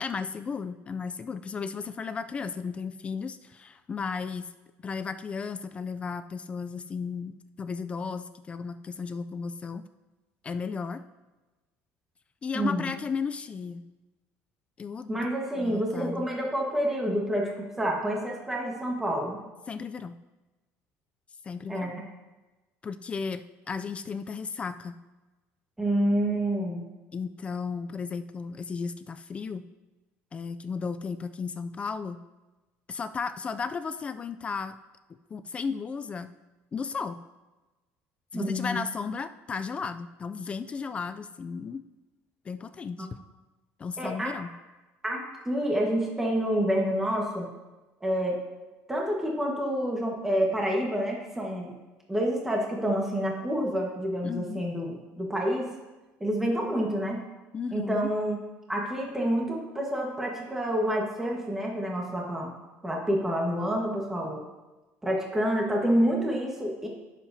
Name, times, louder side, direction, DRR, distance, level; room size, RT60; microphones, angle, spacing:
voice 1, 0.0-4.5 4.8-9.8 10.4-11.0 12.4-13.9 14.8-15.2 15.6-16.3 19.7-20.2 21.5-21.9 22.8-25.0 27.1-29.7 30.3-32.2 32.9-34.7 35.3-36.3 36.7-37.2 38.3-41.8 42.5-43.1 43.8-44.5 54.2-54.6 57.5-58.1, left 5 dB, 20° left, 11 dB, 0.3 m, -34 dB
voice 2, 12.5-12.8 15.1-19.4 21.7-22.0 25.8-26.9 38.3-38.8 43.0-43.1 44.0-44.3 45.0-47.5 48.0-48.4 48.9-51.7 52.1-55.7 56.2-57.2 57.7-58.4 58.7-62.5 62.8-64.4 65.0-66.9, equal, 5° right, -1 dB, 1.4 m, -28 dB
18.5 x 7.2 x 2.7 m, 1.1 s
cardioid pair, 155°, 5 cm